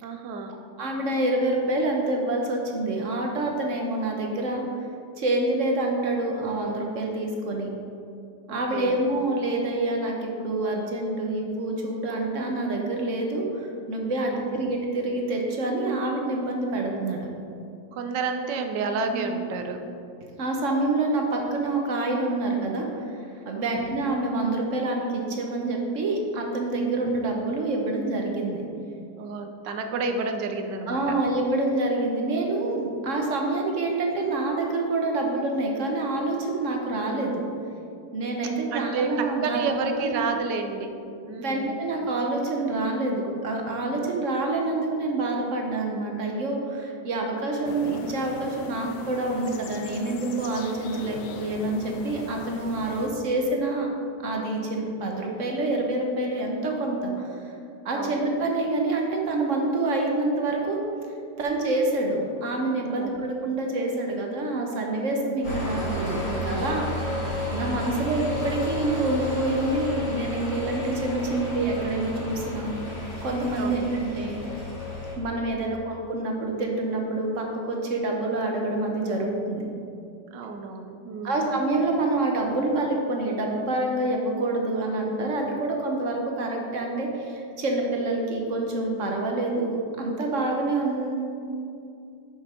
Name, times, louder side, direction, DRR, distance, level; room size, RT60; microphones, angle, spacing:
voice 1, 0.0-0.6 8.5-9.0 14.2-14.7 17.9-19.8 23.5-23.9 29.2-31.1 38.7-41.0 41.2-41.8 48.0-48.1 57.9-58.3 63.0-63.2 73.6-74.0 75.3-75.8 80.3-81.5, right 4 dB, 85° right, 5 dB, 1.3 m, -31 dB
voice 2, 0.8-4.6 5.2-7.7 8.5-17.3 19.1-19.2 20.4-28.7 30.9-37.5 38.1-39.7 40.0-40.3 41.4-53.9 54.2-57.3 57.8-60.8 61.4-66.8 67.5-72.9 73.2-74.3 75.2-79.6 81.2-91.2, right 2 dB, 55° right, 1 dB, 1.1 m, -27 dB
sound 1, 47.6-53.1, left 4 dB, 85° left, 1.3 m, -40 dB
sound 2, 65.4-75.2, left 1 dB, 45° left, 2.1 m, -32 dB
6.4 x 5.7 x 5.0 m, 2.5 s
omnidirectional pair, 1.8 m